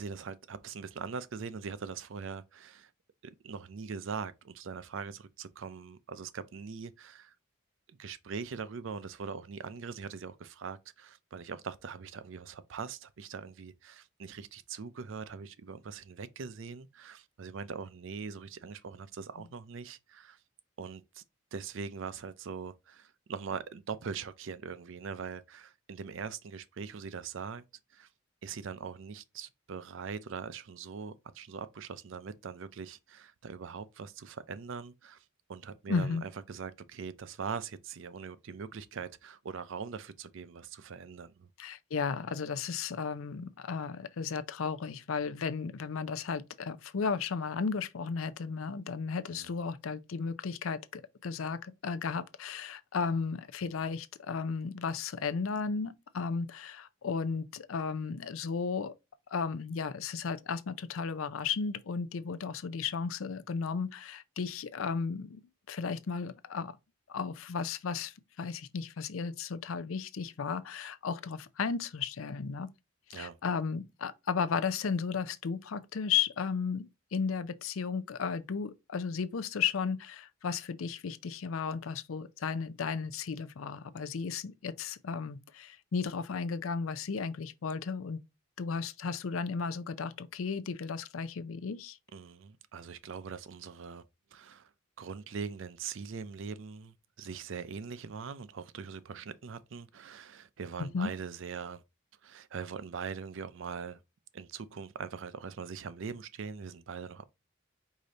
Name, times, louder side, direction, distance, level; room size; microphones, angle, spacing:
voice 1, 0.0-2.9 3.4-7.3 7.9-20.4 20.8-21.2 21.5-27.6 27.9-28.1 28.4-35.2 35.5-41.5 49.3-49.5 73.1-73.4 92.1-94.0 94.3-94.7 95.0-101.8 102.2-104.0 104.3-107.2, right 6 dB, 65° right, 0.5 m, -42 dB
voice 2, 35.9-36.2 41.6-58.9 59.3-65.4 65.7-66.7 67.1-72.7 73.1-88.2 88.6-92.0 100.8-101.1, left 5 dB, 75° left, 0.5 m, -34 dB
5.0 x 2.7 x 3.9 m
head